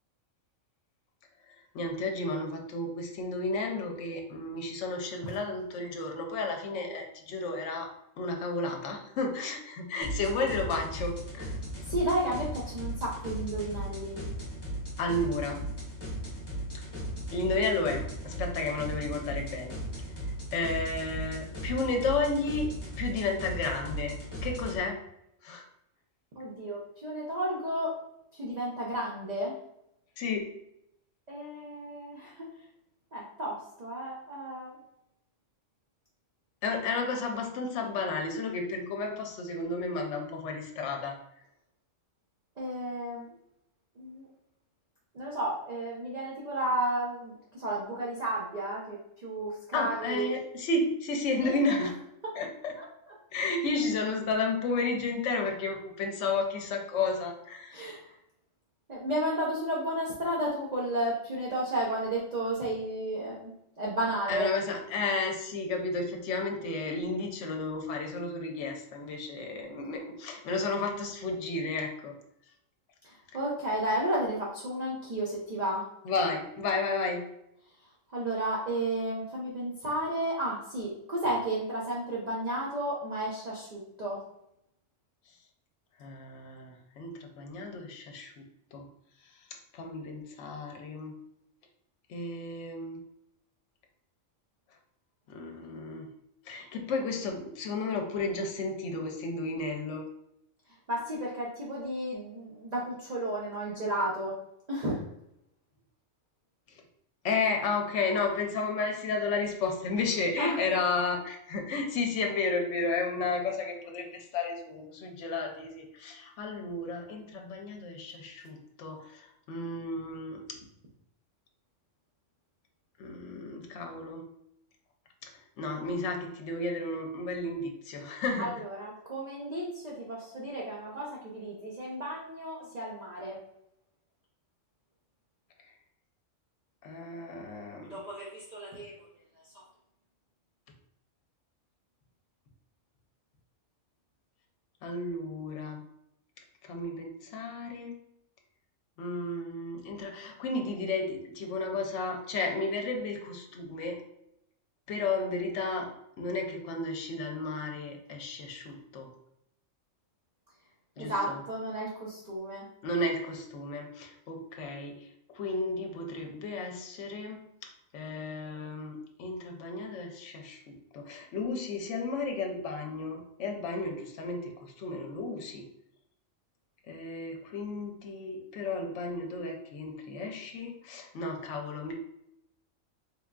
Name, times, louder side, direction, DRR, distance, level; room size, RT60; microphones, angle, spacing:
voice 1, 1.5-7.9 8.2-11.6 15.0-15.6 17.3-19.8 20.5-22.7 23.0-25.0 25.4-25.6 30.2-30.5 36.6-41.2 49.7-51.9 52.3-52.7 53.3-57.9 64.3-72.1 76.0-77.2 86.0-88.3 88.7-88.9 89.7-91.1 92.1-93.0 95.3-96.1 96.5-100.0 106.7-106.8 107.2-120.4 123.0-124.3 125.2-125.3 125.6-128.5 136.8-138.0 144.8-145.8 146.6-147.9 149.0-154.0 154.9-159.1 161.0-161.4 162.8-175.6 176.9-181.9, left 3 dB, 70° left, 3 dB, 0.9 m, -33 dB
sound 1, 10.0-24.8, right 1 dB, 20° left, 1.1 m, -37 dB
voice 2, 11.9-14.2 26.4-27.9 28.3-29.5 31.3-32.5 33.1-34.7 42.6-43.3 44.0-44.3 45.1-50.4 51.4-52.0 52.2-52.3 52.8-53.2 57.7-58.1 58.9-63.5 63.8-64.5 73.0-75.8 78.1-84.2 100.9-104.3 104.7-105.0 110.4-110.6 128.4-133.4 137.9-138.9 139.4-139.6 161.0-162.7, right 1 dB, 45° right, -5 dB, 0.6 m, -33 dB
3.6 x 3.5 x 2.2 m, 0.79 s
omnidirectional pair, 1.3 m